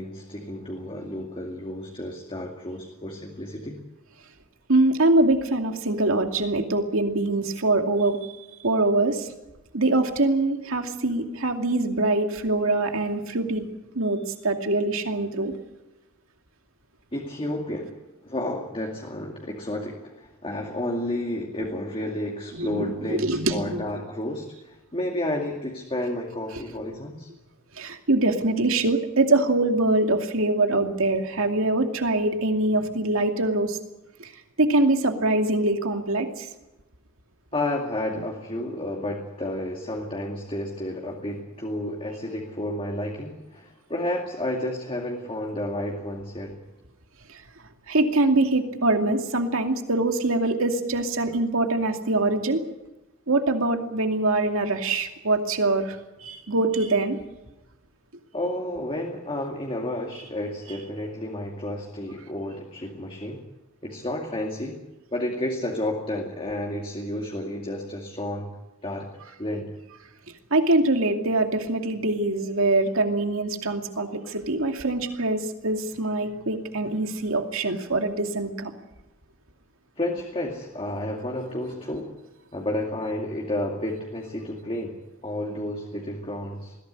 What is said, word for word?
Sticking to a local roaster's dark roast for simplicity. Mm, I'm a big fan of single origin Ethiopian beans for over pour overs. They often have see, have these bright flora and fruity notes that really shine through. Ethiopian. Wow, that sounds exotic. I have only ever really explored blends or dark roast. Maybe I need to expand my coffee horizons. You definitely should. It's a whole world of flavor out there. Have you ever tried any of the lighter roasts? They can be surprisingly complex. I have had a few, uh, but they sometimes tasted a bit too acidic for my liking. Perhaps I just haven't found the right ones yet. It can be hit or miss. Sometimes the roast level is just as important as the origin. What about when you are in a rush? What's your go to then? Oh, when I'm in a rush, it's definitely my trusty old drip machine. It's not fancy, but it gets the job done, and it's usually just a strong, dark blend. I can relate. There are definitely days where convenience trumps complexity. My French press is my quick and easy option for a decent cup. French press, uh, I have one of those too, uh, but I find it a bit messy to clean, all those little grounds.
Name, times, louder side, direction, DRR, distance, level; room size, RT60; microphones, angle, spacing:
voice 1, 0.0-3.8 17.1-27.3 37.5-46.6 58.3-63.4 63.8-64.8 65.1-68.5 68.8-69.1 69.4-69.7 80.0-82.2 82.5-86.7, left 1 dB, 25° left, 0 dB, 2.4 m, -31 dB
voice 2, 4.7-8.2 8.6-9.3 9.7-13.6 13.9-15.5 22.5-23.9 27.8-33.8 34.2-34.3 34.6-36.5 47.3-47.4 47.9-52.6 53.3-56.0 56.2-57.2 70.5-78.7, right 2 dB, 65° right, 5 dB, 2.5 m, -23 dB
21.0 x 16.5 x 9.6 m, 1.0 s
head